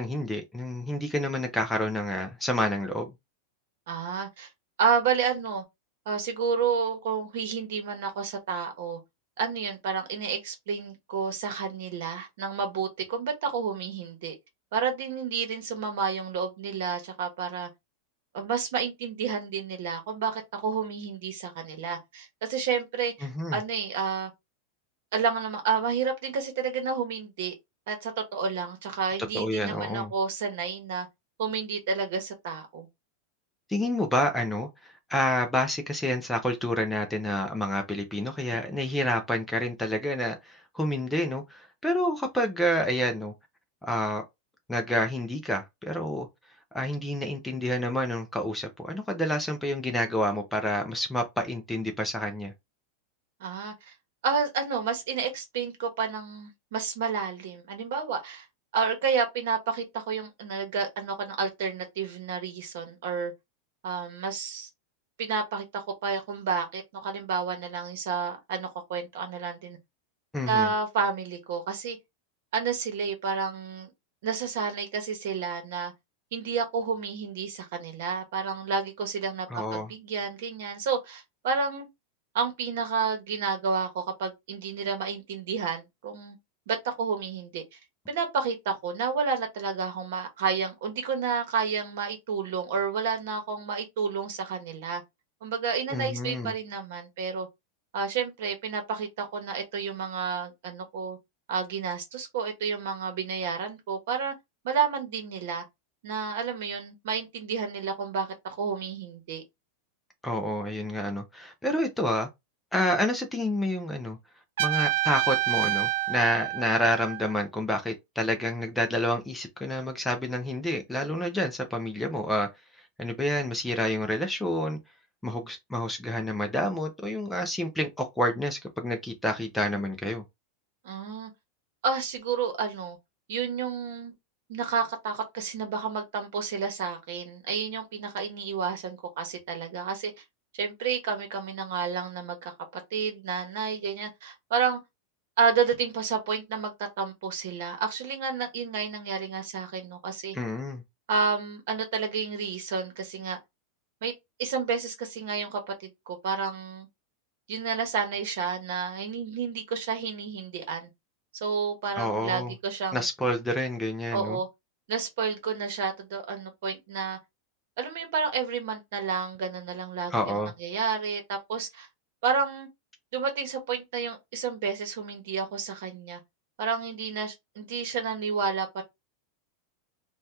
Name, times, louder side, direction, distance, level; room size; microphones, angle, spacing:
voice 1, 0.0-3.1 23.2-23.6 29.3-30.1 33.7-43.3 43.8-44.2 44.7-46.3 46.7-52.5 70.3-70.7 79.5-79.9 95.9-96.5 110.2-112.3 112.7-114.2 114.6-122.5 123.0-124.8 125.2-130.2 150.3-150.8 162.0-162.5 162.9-164.4 170.1-170.5, equal, 5° left, 0.3 m, -29 dB
voice 2, 3.9-4.5 4.8-5.6 6.1-9.0 9.4-14.3 14.7-17.7 18.3-24.3 25.1-27.5 27.9-31.1 31.4-32.9 53.4-53.9 54.2-58.4 58.7-63.3 63.8-64.7 65.2-69.8 70.5-72.0 72.5-73.9 74.2-75.9 76.3-81.9 82.3-86.4 86.7-87.8 88.1-95.0 95.4-97.5 97.9-101.2 101.5-104.3 104.6-105.6 106.0-109.4 130.8-131.3 131.8-133.0 133.3-134.1 134.5-140.1 140.6-142.5 142.9-144.8 145.4-150.4 151.1-153.4 154.0-154.1 154.4-156.9 157.5-160.9 161.4-163.1 164.1-164.5 164.9-167.2 167.8-170.3 170.6-171.9 172.2-172.7 173.1-176.2 176.6-178.8, right 6 dB, 60° right, 1.0 m, -30 dB
Trumpet, 114.6-117.4, right 16 dB, 80° right, 0.3 m, -28 dB
2.8 x 2.2 x 3.3 m
supercardioid pair, 175°, 0 cm